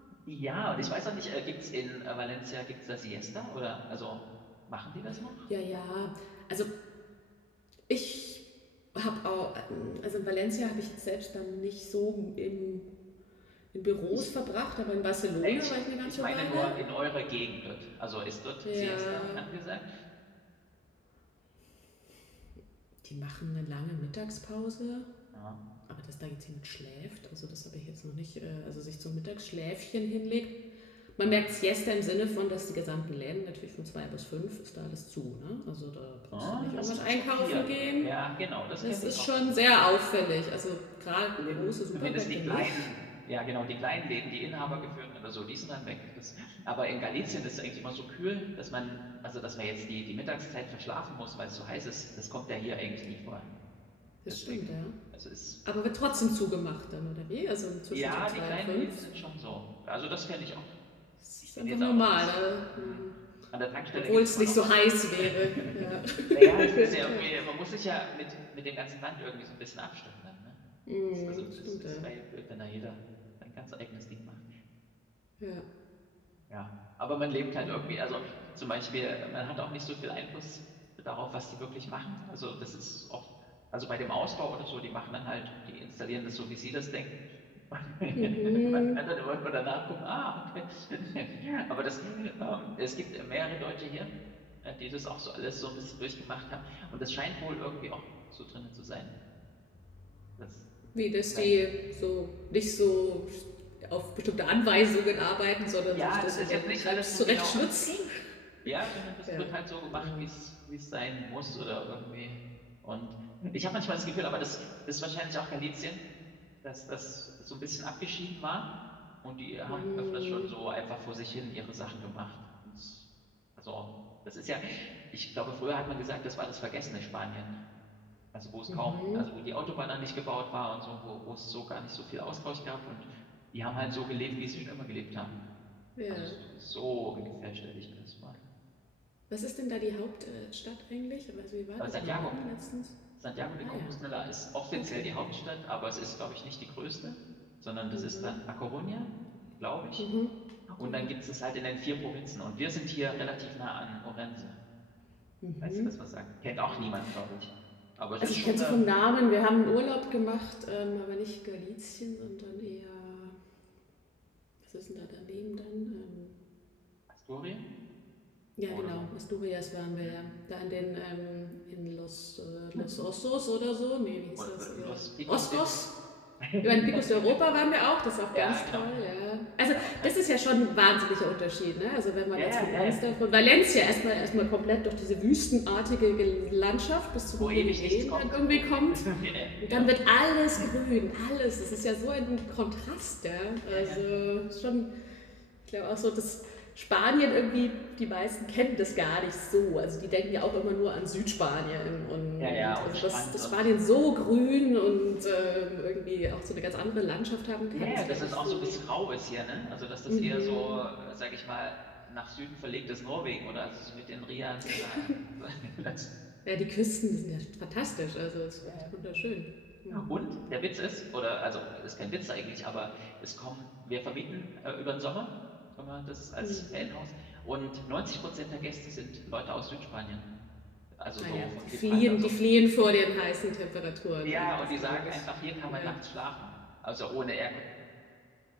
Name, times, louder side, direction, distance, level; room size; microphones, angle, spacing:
voice 1, 0.3-4.2 4.7-5.5 14.1-14.2 15.4-15.7 16.0-20.0 25.3-25.6 31.2-31.4 36.3-37.6 38.0-39.7 41.4-41.6 41.9-43.0 43.3-53.5 54.3-54.7 55.1-55.7 56.2-56.3 57.9-60.7 61.4-62.4 62.7-63.0 63.5-64.7 65.2-65.7 66.0-68.2 68.5-70.5 71.2-73.0 73.4-74.6 76.5-76.7 77.0-80.6 81.0-83.3 83.7-87.1 87.7-88.1 88.6-94.2 94.6-98.0 98.3-99.1 100.4-100.5 101.3-101.5 105.9-108.0 108.6-112.4 112.8-113.1 113.4-116.0 116.6-118.6 119.2-122.4 122.6-123.0 123.6-123.9 124.3-127.6 128.3-133.2 133.5-135.4 136.1-138.3 141.8-142.3 143.2-147.2 147.6-149.1 149.6-150.0 150.8-154.5 155.6-157.5 158.0-158.8 167.3-167.7 168.7-169.1 170.0-170.2 170.7-170.8 172.7-172.9 174.4-175.7 176.4-176.6 178.3-179.1 179.7-180.2 182.3-183.0 187.4-188.6 189.0-189.9 190.5-190.7 192.2-192.4 193.7-194.1 202.4-203.6 206.7-206.8 207.7-211.7 212.1-216.1 216.6-216.8 217.7-218.0 218.6-218.9 219.9-225.3 225.8-230.3 231.0-232.3 234.2-236.5 236.8-237.6, right 1 dB, 10° right, 1.4 m, -38 dB
voice 2, 5.5-6.8 7.9-8.4 8.9-12.9 13.7-16.7 18.6-19.5 23.1-25.1 25.9-30.5 30.8-30.9 31.2-36.2 36.6-38.1 38.8-41.8 42.0-42.8 44.7-44.9 54.3-54.9 55.7-58.0 58.4-58.9 61.3-63.1 64.1-67.2 70.9-72.1 75.4-75.7 88.2-89.0 100.9-103.4 103.8-108.3 108.8-109.0 109.3-109.5 109.9-110.3 119.7-120.5 128.7-129.2 136.0-136.4 139.3-142.9 143.6-144.0 147.9-148.4 150.0-150.3 150.9-151.1 155.4-155.9 158.2-163.4 164.7-166.3 168.6-175.9 176.6-189.0 189.7-195.3 195.7-208.2 208.5-208.7 210.1-210.8 214.6-215.2 216.5-218.7 219.0-219.5 219.8-220.0 226.4-226.9 231.2-234.5 234.8-235.0 235.7-235.9, left 3 dB, 35° left, 0.4 m, -30 dB
22.5 x 9.6 x 2.4 m
head